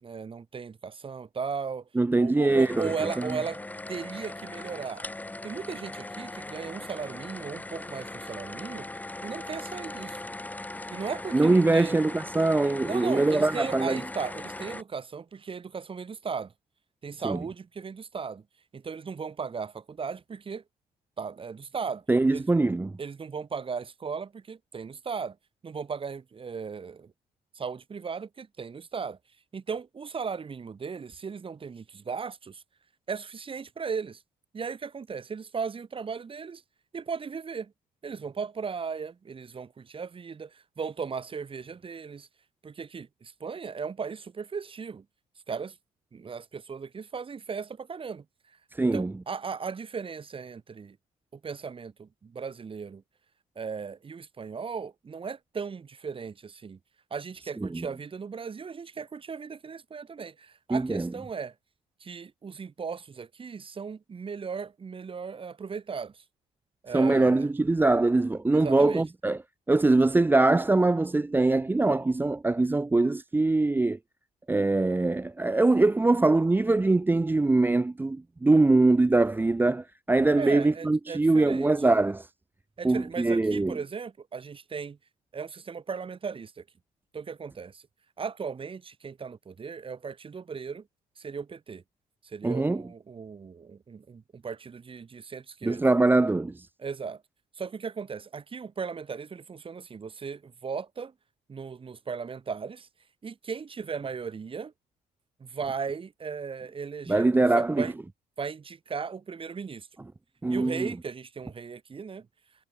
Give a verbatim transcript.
né, não tem educação e tal, Não tem ou, ou, dinheiro, ou ela, ou ela exatamente. teria que melhorar. Tem muita gente aqui que ganha um salário mínimo ou um pouco mais que um salário mínimo e não quer sair disso. E não é porque Não não investe em tem. educação, Não, em não, eles melhorar a têm. Aí qualidade. que tá. Eles têm educação porque a educação vem do Estado. Tem Sim, saúde porque vem do Estado. Então eles não vão pagar a faculdade porque tá, é do Estado. tem Eles, disponível. eles não vão pagar a escola porque tem no Estado. Não vão pagar é, saúde privada porque tem no Estado. Então, o salário mínimo deles, se eles não têm muitos gastos, é suficiente para eles. E aí o que acontece? Eles fazem o trabalho deles e podem viver. Eles vão para praia, eles vão curtir a vida, vão tomar a cerveja deles. Porque aqui, Espanha é um país super festivo. Os caras, as pessoas aqui fazem festa pra caramba. Então, Sim, a, a, a diferença entre o pensamento brasileiro eh, e o espanhol não é tão diferente assim. A gente quer curtir a sim, vida no Brasil, a gente quer curtir a vida aqui na Espanha também. A entendo. questão é que os impostos aqui são melhor, melhor eh, aproveitados. São melhores Eh, utilizados, eles vo- não voltam. exatamente. É, ou seja, você gasta, mas você tem. Aqui não, aqui são, aqui são coisas que. É, é, o- é como eu falo, o nível de entendimento do mundo e da vida ainda é meio É, é, é infantil em algumas diferente. áreas. É diferente. Mas aqui, por Porque, exemplo, a gente tem. É um sistema parlamentarista aqui. Então, o que acontece? Atualmente, quem está no poder é o Partido Obreiro, que seria o P T. Seria o, uhum, o- um, um- um partido de, de dos centro-esquerda. trabalhadores. Exato. Só que o que acontece? Aqui o parlamentarismo ele funciona assim: você vota no- nos parlamentares e quem tiver maioria vai é, Vai eleger, o- liderar a vai, política. vai indicar o primeiro-ministro. E o rei, Hum, que a gente tem um rei aqui, né?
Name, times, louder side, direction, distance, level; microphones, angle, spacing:
voice 1, 0.0-1.8 2.2-3.6 3.9-5.1 5.4-8.9 9.2-10.2 10.9-12.0 12.8-16.5 17.0-18.4 18.7-20.6 21.2-22.0 22.3-22.6 23.0-25.4 25.6-27.1 27.6-29.2 29.5-32.6 33.1-34.2 34.5-36.6 36.9-37.7 38.0-42.3 42.6-45.1 45.5-45.8 46.1-48.3 48.8-51.0 51.3-53.0 53.6-56.8 57.1-61.5 62.0-66.2 66.8-67.5 68.5-69.0 80.4-81.7 82.8-85.0 85.3-86.6 87.1-87.8 88.2-90.9 91.2-91.8 92.2-95.8 96.8-97.2 97.6-101.1 101.5-102.9 103.2-104.7 105.4-108.0 108.4-109.9 110.5-112.3, right 5 dB, 30° right, 5.1 m, -37 dB
voice 2, 1.9-2.9 3.2-3.4 11.3-14.0 17.2-17.4 22.1-22.9 48.7-49.1 57.6-57.9 60.7-61.1 66.9-69.4 69.7-74.0 74.5-82.3 82.8-83.8 92.4-92.8 95.6-96.7 107.1-107.9 110.4-110.9, right 2 dB, 10° right, 0.7 m, -23 dB
sound 1, 2.5-14.8, left 2 dB, 10° left, 1.2 m, -39 dB
cardioid pair, 110°, 17 cm